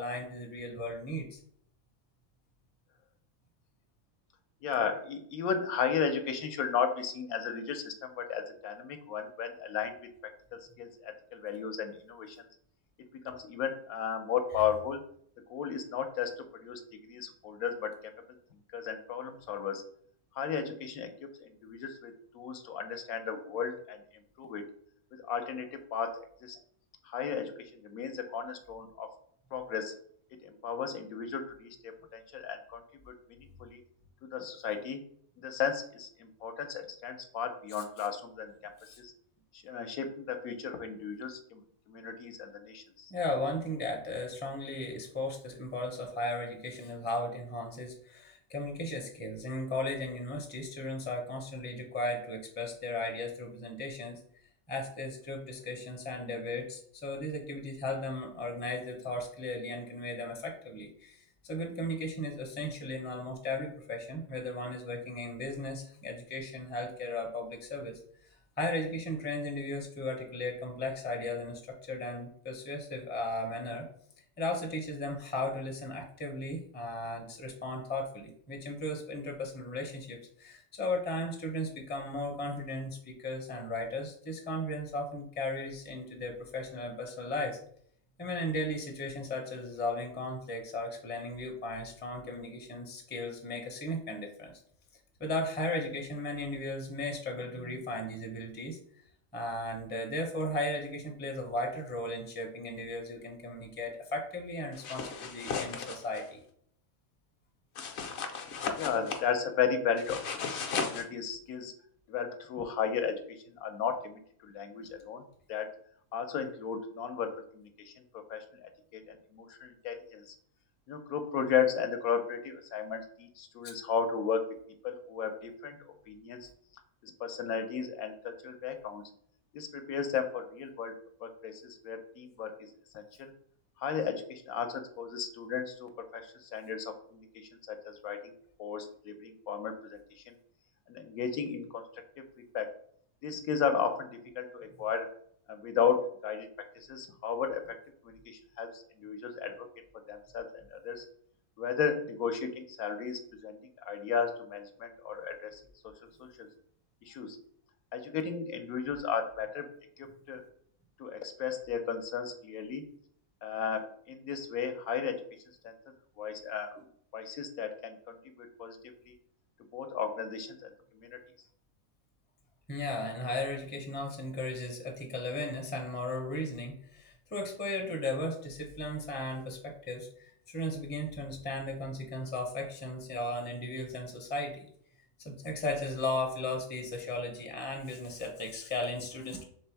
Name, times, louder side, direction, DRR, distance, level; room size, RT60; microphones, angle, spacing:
voice 1, 0.0-1.4 38.8-39.0 43.1-54.2 54.7-68.0 68.6-73.9 74.4-87.6 88.2-94.5 95.2-98.8 99.3-106.4 172.7-184.7 185.2-189.4, left 1 dB, 15° left, 2 dB, 0.4 m, -36 dB
voice 2, 4.6-12.4 13.2-15.0 15.5-16.8 17.1-17.9 18.7-19.8 20.3-24.0 24.4-24.6 25.1-26.6 27.0-29.1 29.5-29.9 30.4-33.8 34.2-35.0 35.4-38.7 39.0-39.1 39.5-41.6 41.9-43.1 108.8-111.7 112.1-115.7 116.1-120.3 120.9-124.5 124.8-125.8 126.1-126.5 127.0-129.0 129.5-130.9 131.2-133.3 133.8-140.3 140.9-141.8 142.5-142.7 143.2-145.1 145.5-146.5 146.7-147.6 148.0-149.7 150.1-151.0 151.6-153.6 153.9-155.9 156.2-156.5 157.0-157.4 157.9-159.7 160.0-160.4 161.0-162.8 163.4-165.2 165.6-165.7 166.2-166.8 167.1-169.1 169.7-171.2, left 7 dB, 80° left, 7 dB, 1.1 m, -35 dB
sound 1, 104.7-106.2 107.8-109.3 110.0-111.0, left 5 dB, 60° left, 0.8 m, -36 dB
3.4 x 3.3 x 4.5 m, 0.62 s
omnidirectional pair, 1.5 m